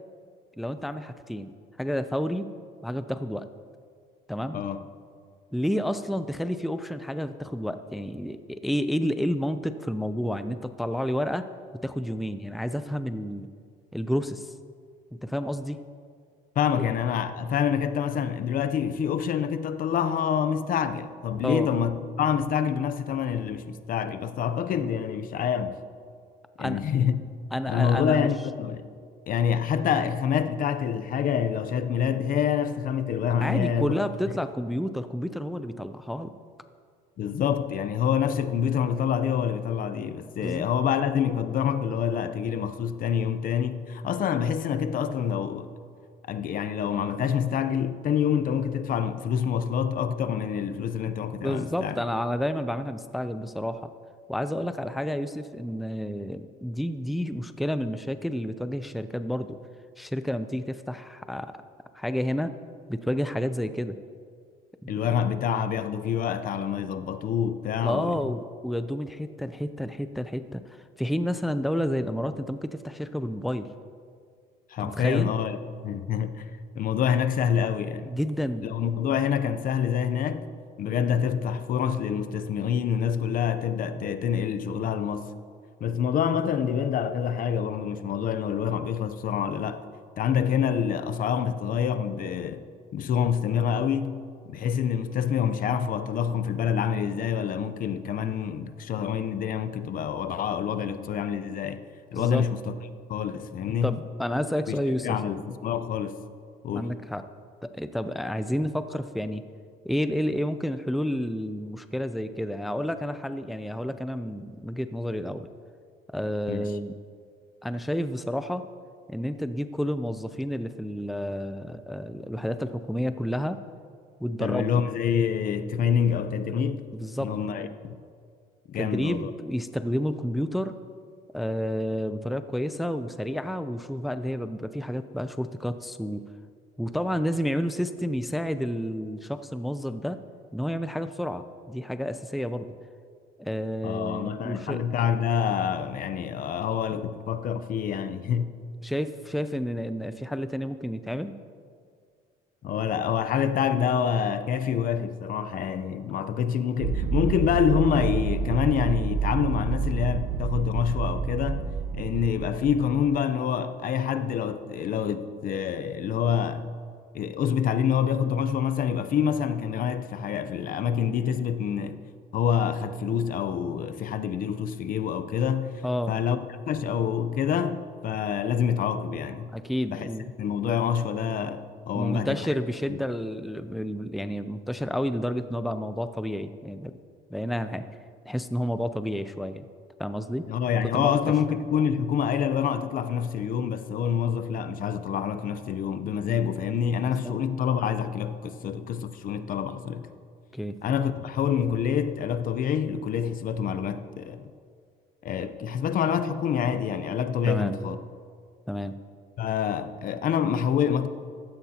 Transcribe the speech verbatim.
لو انت عامل حاجتين، حاجه فوري وحاجه بتاخد وقت، تمام؟ اه ليه اصلا تخلي في اوبشن حاجه بتاخد وقت؟ يعني ايه ايه ايه المنطق في الموضوع ان انت تطلع لي ورقه وتاخد يومين؟ يعني عايز افهم ال... البروسيس، انت فاهم قصدي؟ فاهمك. يعني انا فاهم انك انت مثلا دلوقتي في اوبشن انك انت تطلعها مستعجل. طب ليه؟ طب اه، ما تطلعها مستعجل بنفس ثمن اللي مش مستعجل. بس اعتقد يعني مش عارف يعني. انا انا الموضوع انا يعني مش يعني حتى الخامات بتاعت الحاجه، يعني لو شهاده ميلاد هي نفس خامه الورق، عادي، هي كلها كل بتطلع حاجه. كمبيوتر، الكمبيوتر هو اللي بيطلعها لك. بالظبط، يعني هو نفس الكمبيوتر اللي بيطلع دي هو اللي بيطلع دي. بس هو بقى بالظبط. لازم يقدرك، اللي هو لا تجي لي مخصوص تاني يوم تاني. اصلا انا بحس انك انت اصلا لو أج- يعني لو ما عملتهاش مستعجل تاني يوم، انت ممكن تدفع فلوس مواصلات اكتر من الفلوس اللي انت ممكن تعملها بالظبط، مستعجل. انا انا دايما بعملها مستعجل بصراحه. وعايز اقول لك على حاجه يا يوسف، ان دي دي مشكله من المشاكل اللي بتواجه الشركات برضو. الشركه لما تيجي تفتح آه، حاجه هنا بتواجه حاجات زي كده. الورق بتاعها بياخدوا فيه وقت على ما يظبطوه بتاع و... اه، ويودوه من حته لحته لحته لحته. في حين مثلا دوله زي الامارات انت ممكن تفتح شركه بالموبايل. انت حرفيا متخيل؟ اه. الموضوع هناك سهل قوي يعني. جدا. لو الموضوع هنا كان سهل زي هناك، بجد هتفتح فرص للمستثمرين والناس كلها تبدأ ت- تنقل شغلها لمصر. بس الموضوع عامة ديبند على كذا حاجة برضه، مش موضوع إنه الورق بيخلص بسرعة ولا لأ. أنت عندك هنا الأسعار بتتغير ب- بصورة مستمرة قوي، بحيث إن المستثمر مش عارف هو التضخم في البلد عامل إزاي، ولا ممكن كمان شهرين الدنيا ممكن تبقى وضعها الوضع الاقتصادي عامل إزاي. الوضع مش بالظبط. مستقر خالص، فاهمني؟ طب انا عايز اسالك سؤال يا بيشجع يوسف. على الاستثمار خالص. قول. عندك حق. ط- طب عايزين نفكر في يعني ايه ايه ايه ممكن الحلول المشكله زي كده. يعني هقول لك انا حل، يعني هقول لك انا من وجهه نظري الاول. ماشي. أه انا شايف بصراحه ان انت تجيب كل الموظفين اللي في ال- آه، الوحدات الحكوميه كلها تعمل لهم وتدربهم. زي تريننج او تدريب ان هم بالظبط. جامد تدريب، والله. يستخدموا الكمبيوتر آه، بطريقه كويسه وسريعه، ويشوف بقى اللي هي بيبقى في حاجات بقى شورت كاتس و... وطبعا لازم يعملوا سيستم يساعد الشخص الموظف ده ان هو يعمل حاجه بسرعه. دي حاجه اساسيه برضه. اه آه مثلا وش... الحل بتاعك ده، يعني آه، هو اللي كنت بفكر فيه يعني. شايف شايف ان ان في حل تاني ممكن يتعمل. هو لا، هو الحل بتاعك ده هو كافي ووافي بصراحة. يعني ما اعتقدش ممكن ممكن بقى اللي هم ي... كمان يعني يتعاملوا مع الناس اللي هي بتاخد رشوة او كده. ان يبقى في قانون بقى ان هو اي حد لو لو اللي هو اثبت عليه ان هو بياخد رشوة مثلا، يبقى في مثلا كاميرات في حاجة في الاماكن دي تثبت ان هو خد فلوس، او في حد بيديله فلوس في جيبه او كده. اه، فلو قفش او كده فلازم يتعاقب يعني. اكيد. بحس ان موضوع الرشوة ده هو مبهدل منتشر حياة. بشده، ال- ال- يعني منتشر قوي لدرجه ان هو بقى موضوع طبيعي. يعني بقينا نح- نحس ان هو موضوع طبيعي شويه. أنت فاهم قصدي؟ اه يعني كنت هو اصلا منتشر. ممكن تكون الحكومه قايله الورقه تطلع في نفس اليوم، بس هو الموظف لا، مش عايز يطلعها لك في نفس اليوم بمزاجه، فاهمني؟ يعني انا في شؤون بالظبط. الطلبه عايز احكي لك قصه قصه في شؤون الطلبه حصلت لي. اوكي. انا كنت بحول من كليه علاج طبيعي لكليه حسابات ومعلومات. آه، حسابات ومعلومات حكومي عادي، يعني علاج طبيعي كانت تمام. خاص. تمام. فانا محول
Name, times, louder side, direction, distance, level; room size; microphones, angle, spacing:
voice 1, 0.6-1.5 1.8-2.5 2.8-3.5 4.3-4.6 5.5-11.5 11.8-13.5 13.9-14.5 15.2-15.8 21.4-21.7 26.6-26.8 27.5-28.3 33.4-36.3 40.4-40.7 51.4-53.9 54.3-59.6 60.0-61.5 61.9-62.5 62.9-64.0 64.8-65.0 67.8-73.7 74.8-75.3 78.1-78.7 102.2-102.4 103.8-105.2 106.7-107.3 107.6-109.4 109.8-115.5 116.1-116.9 117.6-118.6 119.1-123.6 124.2-124.8 126.9-127.4 128.8-130.8 131.3-136.2 136.8-140.2 140.5-142.7 143.4-144.8 148.8-151.3 175.8-176.1 179.5-180.3 181.9-187.0 187.3-187.9 188.3-189.7 190.0-190.5 190.9-191.2 197.2-197.3 200.5-200.8 207.4-207.8 208.7-209.0, equal, ahead, 0.4 m, -30 dB
voice 2, 16.6-25.8 26.6-27.2 27.7-28.9 29.3-33.9 37.2-45.7 46.3-52.0 64.9-68.3 74.7-75.6 75.8-76.4 76.7-78.1 78.6-80.4 80.8-85.3 85.8-89.8 90.2-92.6 92.9-94.2 94.5-101.8 102.1-102.7 103.1-104.0 104.7-104.8 105.0-106.2 106.6-106.9 116.5-116.7 124.4-126.8 127.2-128.0 128.7-129.3 143.8-148.5 152.6-161.6 161.9-166.6 167.1-172.0 172.3-175.8 176.1-176.4 176.7-179.5 179.9-180.1 180.4-182.5 182.9-183.0 190.5-200.1 200.8-204.4 205.2-208.0 209.4-211.1, left 8 dB, 55° left, 0.7 m, -27 dB
sound 1, 156.8-163.0, right 5 dB, 85° right, 0.9 m, -29 dB
15.5 x 13.0 x 2.9 m
cardioid pair, 110°, 17 cm